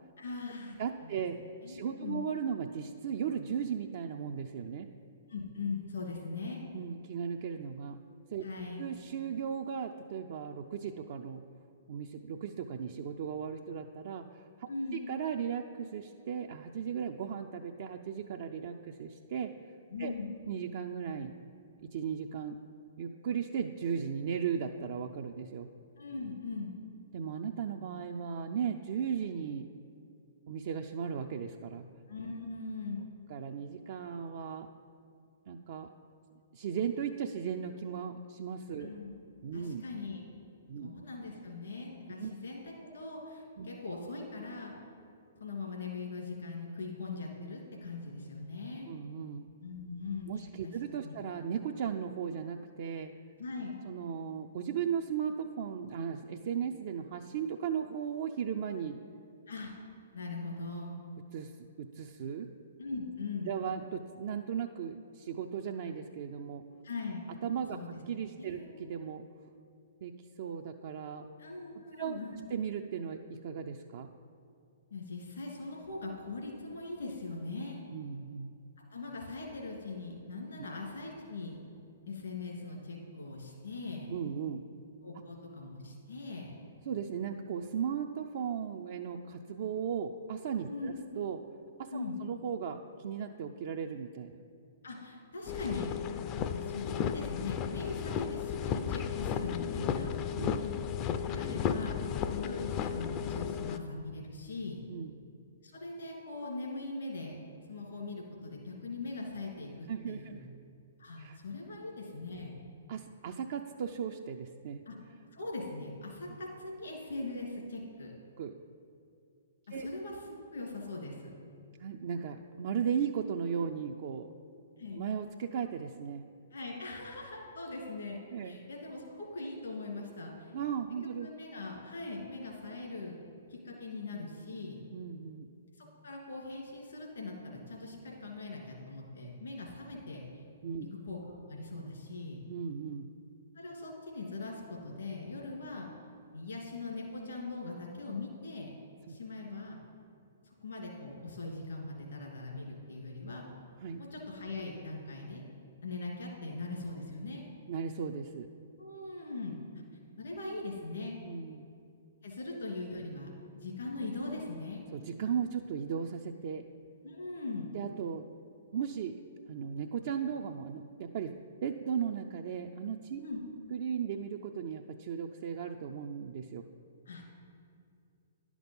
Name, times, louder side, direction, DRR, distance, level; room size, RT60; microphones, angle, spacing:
voice 1, 0.2-1.2 1.6-2.2 5.3-6.6 8.4-8.8 14.7-15.0 19.9-20.3 26.0-26.7 32.1-33.0 38.8-39.1 39.5-40.2 40.8-44.7 45.4-48.9 49.6-50.3 50.6-50.7 51.0-51.2 53.4-53.8 59.5-59.7 60.1-60.9 62.8-63.5 66.8-67.2 67.7-68.0 68.4-68.7 71.4-72.4 74.9-77.8 78.9-81.6 82.1-84.1 85.0-86.5 90.7-90.9 91.9-92.2 94.8-95.9 96.5-100.1 101.3-101.9 102.3-104.8 105.6-107.4 107.7-110.4 111.0-112.5 114.9-115.0 115.3-118.1 119.7-120.2 120.5-121.3 124.8-125.0 126.5-130.5 131.2-133.2 133.5-134.8 135.8-140.4 141.0-141.2 141.5-142.4 143.5-145.9 146.3-148.7 149.1-149.8 150.5-153.4 154.0-155.4 155.8-157.4 158.8-159.6 160.2-161.2 162.2-164.8 167.0-167.7 173.1-173.4 177.1-177.2, left 3 dB, 75° left, 0 dB, 2.4 m, -41 dB
voice 2, 0.8-1.4 1.7-4.9 6.7-8.0 8.3-8.4 8.8-11.4 11.9-19.7 20.0-20.1 20.5-21.4 21.8-22.6 23.0-25.7 27.1-29.7 30.5-31.9 33.3-34.7 35.5-35.9 36.5-38.9 39.4-39.8 40.7-40.9 42.2-42.3 43.6-43.7 48.9-49.5 50.3-53.1 53.9-59.0 61.3-61.5 61.8-62.5 63.5-66.6 67.4-67.8 68.1-69.2 70.0-70.1 70.4-71.3 71.7-72.2 72.5-74.1 77.9-78.6 84.1-84.7 85.1-85.2 86.8-91.4 91.8-94.4 97.9-98.0 100.4-100.7 104.9-105.2 109.9-110.5 111.2-111.4 112.9-114.8 116.3-116.4 118.4-118.5 119.7-119.9 121.8-124.3 124.9-126.2 128.3-128.6 130.5-131.3 134.9-135.5 140.6-140.9 142.5-143.1 149.1-149.2 153.8-154.0 157.7-158.5 161.3-161.7 164.9-166.6 167.7-168.3 168.7-169.2 169.5-171.3 171.6-173.2 173.7-176.7, right 7 dB, 55° right, 3 dB, 0.4 m, -36 dB
sound 1, 95.5-103.8, left 8 dB, 30° left, 0.5 m, -34 dB
11.0 x 6.1 x 5.4 m, 2.5 s
figure-of-eight pair, 120°, 0 cm